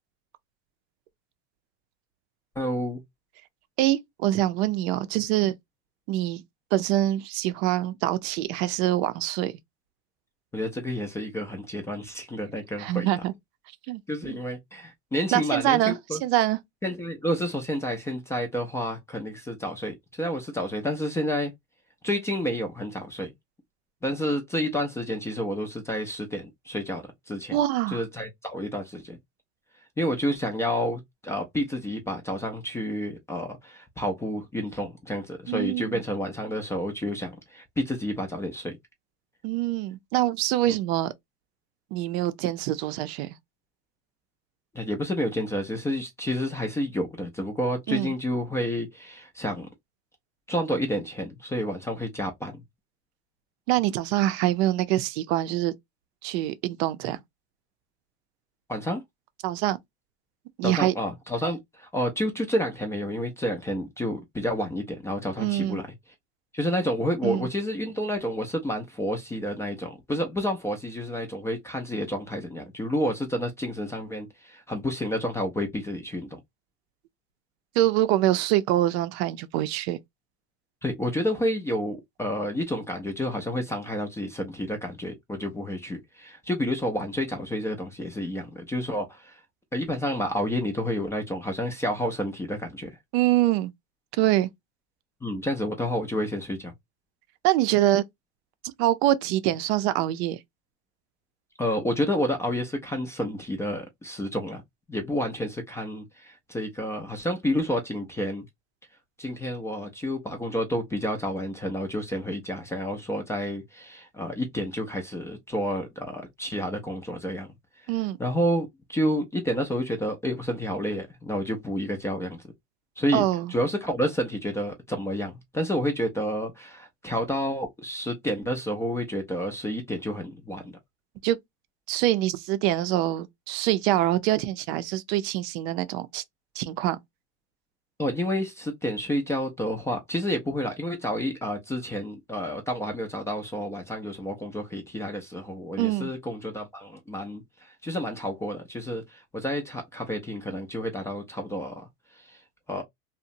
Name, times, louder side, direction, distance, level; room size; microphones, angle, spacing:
voice 1, 2.6-3.0 10.5-13.1 14.1-16.2 16.8-21.5 22.0-23.3 24.0-27.6 27.9-29.2 30.0-38.8 44.7-49.7 50.5-52.6 58.7-59.0 60.6-65.9 66.5-76.4 80.8-89.4 89.7-92.9 95.2-96.7 101.6-104.6 104.9-108.5 109.2-117.5 118.2-122.4 123.0-123.2 123.5-130.8 138.0-151.9 152.1-152.4 152.7-152.8, equal, 10° left, 0.3 m, -30 dB
voice 2, 3.8-5.5 6.1-6.4 6.7-9.5 12.8-13.3 13.9-14.4 15.3-16.6 27.5-28.0 35.5-36.0 39.4-41.1 41.9-43.4 47.9-48.1 53.7-55.7 56.2-57.2 59.4-59.8 60.6-60.9 65.4-65.8 67.2-67.5 77.7-80.0 93.1-93.7 94.2-94.5 97.4-98.0 98.6-100.4 117.9-118.2 123.1-123.5 131.2-131.4 131.9-136.2 136.6-137.0 145.8-146.1, right 14 dB, 65° right, 0.5 m, -25 dB
2.8 x 2.1 x 2.5 m
supercardioid pair, 125°, 34 cm